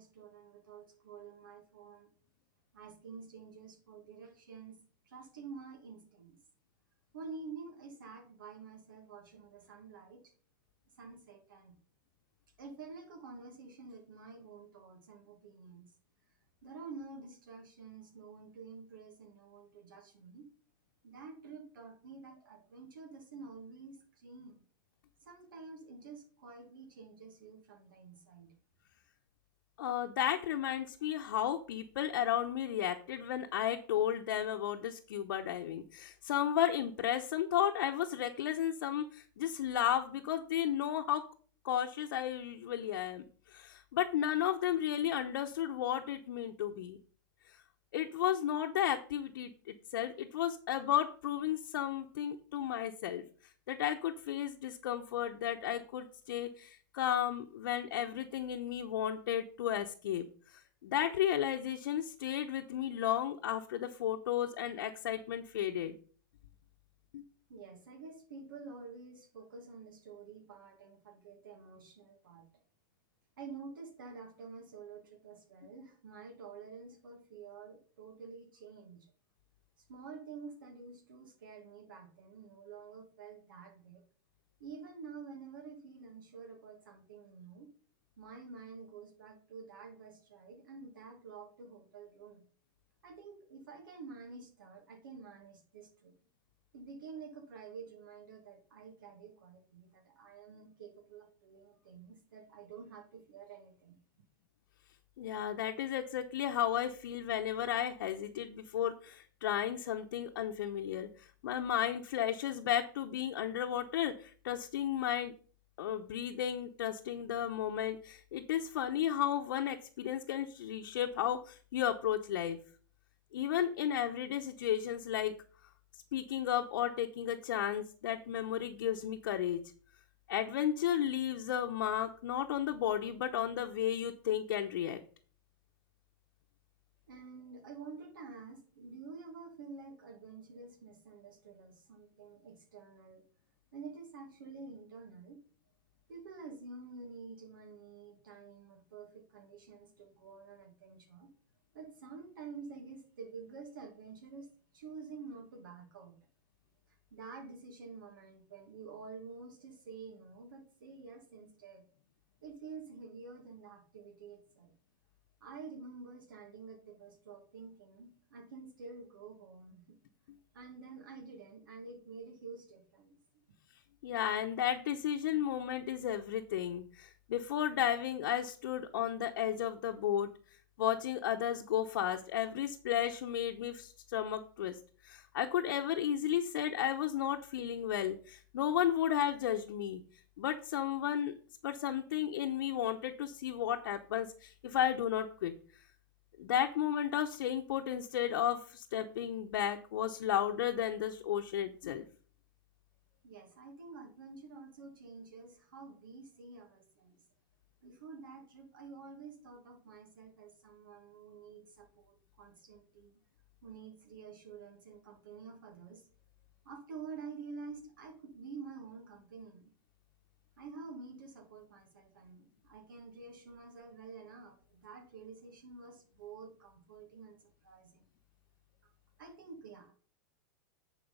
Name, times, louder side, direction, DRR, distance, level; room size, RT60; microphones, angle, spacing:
voice 1, 0.0-2.1 2.7-4.8 5.1-6.4 7.1-10.3 11.0-11.7 12.6-15.9 16.6-20.5 21.0-24.6 25.2-28.5 67.5-72.4 73.4-79.1 79.9-84.0 84.6-87.7 88.2-92.4 93.0-96.1 96.7-104.0 137.1-143.2 143.7-145.4 146.1-151.3 151.7-156.1 156.9-161.9 162.4-164.7 165.4-170.0 170.5-173.2 203.2-207.2 207.8-213.1 213.6-216.1 216.6-219.7 220.6-228.0 228.8-228.9 229.2-229.9, right 5 dB, 85° right, 2 dB, 2.2 m, -49 dB
voice 2, 29.8-41.2 41.6-47.0 47.5-47.6 47.9-53.2 53.7-60.3 60.5-66.0 67.1-67.2 105.2-115.3 115.8-122.6 123.3-125.3 126.1-129.6 130.3-135.0 174.0-180.3 180.8-184.8 185.0-190.0 190.4-191.3 191.6-195.5 196.4-202.0, left 10 dB, 75° left, 2 dB, 0.8 m, -33 dB
10.5 x 4.6 x 5.4 m, 0.43 s
hypercardioid pair, 130°, 11 cm